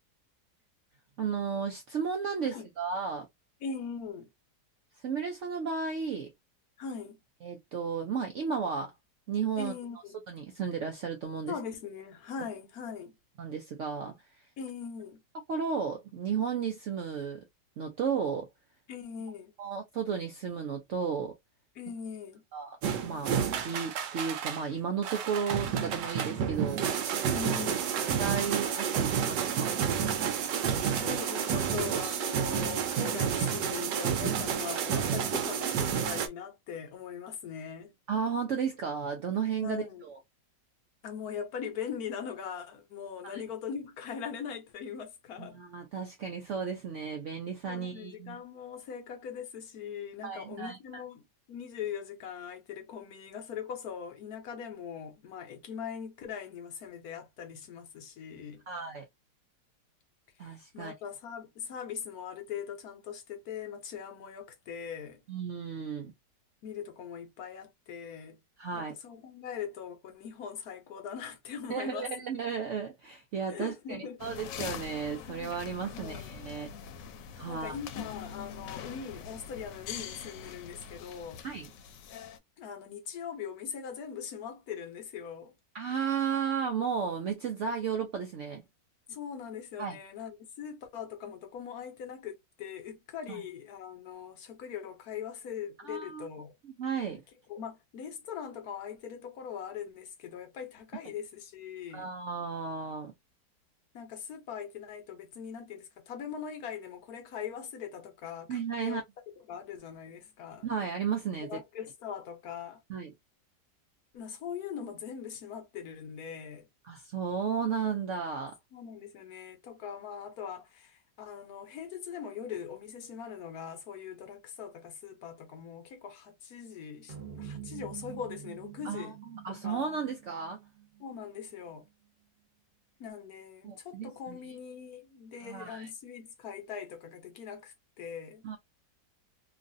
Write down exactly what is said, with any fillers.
あの、質問なんですはい。が、ええ、すみれさんの場合、はい。えっと、まあ、今は日本のええ、外に住んでらっしゃると思うんでそうすけですね。ど、はい、はい。なんですが、ええところ、日本に住むのと、ええ外に住むのと、ええあまあ、いいっていうか、まあ、今のところとかでもいいですけど、ええ違いあったりしますか？ええと、あの、海外に住んでるのと日本はやっぱりどっか住んでみたいなって思いますね。ああー、本当ですか？どの辺がではい。しょあ、もうやっぱり便利なのが、もう何事にも変えられないと言いますう？か。ああー、確かにそうですね。便利さそうですね。時に。間も正確ですし、なんかおはいはい。店もにじゅうよじかん空いてるコンビニがそれこそ田舎でも、まあ駅前くらいにはせめてあったりしますし、はい。確まあ、かに。あとはサー、サービスもある程度ちゃんとしてて、まあ、治安も良くて、うん。見るとこもいっぱいあって、やっはい。ぱそう考えると、こう日本最高だなって思います。いや、確かにそうですよね。それはありますね。なんか今、はあの、ウィーン、オーストリアのウィーンに住んでるんですけど、い。はい。あの、日曜日お店が全部閉まってるんですよ。ああ、もうめっちゃザ・ヨーロッパですね。そうなんですよはい。ね。なんで、スーパーとかもどこも空いてなくって、うっかはい。り、あの、食料を買い忘あれると、あ、はい。結構、まあ、レストランとかは空いてるところはあるんですけど、やっぱり高いはい。ですし、ああ、なんかスーパー空いてないと別に、なんていうんですか、食べ物以外でもこれ買い忘れたとか、はい買ってはいは寄ったりとかあるじゃないですい。か。はい、ありますね、ドラッグス絶対。トアとか、はい。まあ、そういうのも全部閉まってるんで、あ、そうなんだ。そうなんですよね。とか、まあ、あとは、あの、平日でも夜お店閉まるのが、そういうドラッグストアとかスーパーとかも結構はちじ、はちじ遅い方ですね、6あ時ーあ、とか。そうなんですか？そうなんですよ。なんで、ちょっそうでとコンビすね。ニであのはい。スイーツ買いたいとかができなくって、はい。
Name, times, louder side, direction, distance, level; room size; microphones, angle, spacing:
voice 1, 1.2-3.3 5.0-6.3 7.4-8.9 9.3-9.7 10.3-11.5 13.4-14.1 15.5-17.4 17.8-18.5 19.6-21.3 22.5-22.7 23.0-26.8 28.1-29.7 38.1-40.2 43.2-43.4 45.4-48.4 50.2-51.0 58.7-59.0 60.4-60.9 65.3-66.1 68.6-68.9 71.7-76.7 77.3-77.8 81.4-81.7 85.7-88.6 89.8-90.0 95.8-96.3 96.6-97.2 101.9-103.1 108.5-109.0 110.6-111.5 112.9-113.1 116.8-118.6 128.8-130.6 133.6-134.5 135.4-135.9 138.4-138.6, right 6 dB, 70° right, 0.7 m, -34 dB
voice 2, 3.6-4.3 6.8-7.2 9.6-10.2 11.5-13.2 14.6-15.2 18.9-19.5 21.7-22.4 27.3-27.9 30.8-37.9 39.6-40.0 41.0-45.6 47.7-51.2 51.5-58.6 60.4-65.2 66.6-68.4 68.7-72.1 73.5-74.4 75.7-76.3 77.5-81.4 82.6-85.5 89.1-96.5 97.5-102.1 103.9-109.0 109.4-110.7 111.5-112.8 114.1-116.7 118.7-129.2 129.5-129.8 131.0-131.9 133.0-138.4, left 7 dB, 65° left, 1.1 m, -41 dB
sound 1, 22.8-24.7 25.0-36.3, right 7 dB, 90° right, 1.3 m, -30 dB
sound 2, 74.2-82.4, left 7 dB, 85° left, 1.2 m, -43 dB
sound 3, 127.1-131.7, right 9 dB, 40° right, 1.1 m, -46 dB
3.1 x 2.4 x 2.5 m
omnidirectional pair, 1.9 m